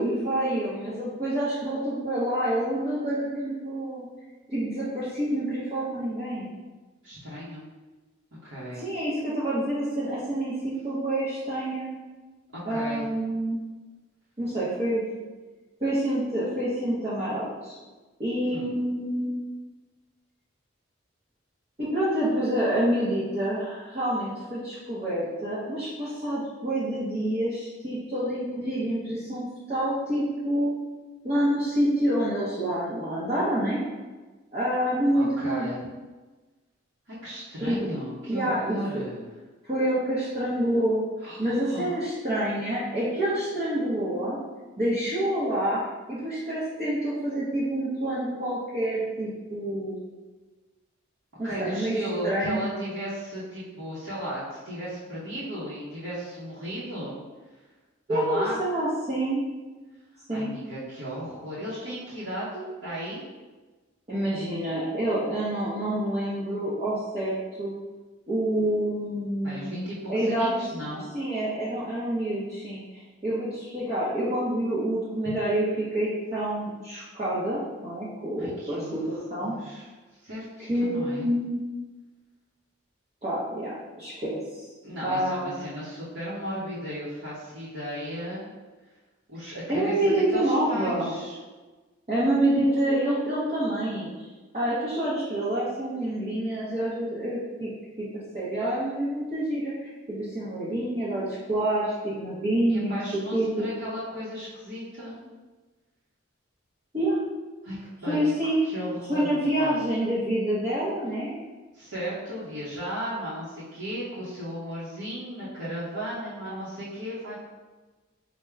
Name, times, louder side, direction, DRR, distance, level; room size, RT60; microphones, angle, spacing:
voice 1, 0.0-4.0 4.5-6.5 8.7-11.9 12.6-13.6 14.4-15.0 15.8-17.8 18.2-19.4 21.8-30.7 31.2-33.8 34.5-35.8 37.6-37.9 38.3-39.0 39.6-41.0 41.4-44.4 44.8-45.8 46.1-50.0 51.4-52.7 58.1-59.5 60.3-60.5 64.1-67.7 68.3-69.8 70.1-70.5 71.1-72.8 73.2-79.5 80.6-81.6 83.2-84.7 85.0-85.5 89.4-91.1 92.1-94.1 94.5-97.7 98.0-103.0 103.3-103.6 106.9-107.2 108.1-108.6 109.1-111.3 116.5-116.7, right 1 dB, 30° right, -10 dB, 0.7 m, -27 dB
voice 2, 7.0-7.6 8.4-8.8 12.5-13.0 18.5-18.8 35.1-35.8 37.1-39.3 41.2-41.9 51.4-57.2 58.1-58.6 60.3-63.2 69.4-71.1 75.2-75.4 78.4-79.9 80.2-81.3 84.8-88.5 89.3-91.4 102.7-105.2 107.6-109.9 111.7-117.4, equal, 75° right, -10 dB, 0.9 m, -35 dB
3.6 x 2.1 x 4.4 m, 1.3 s
head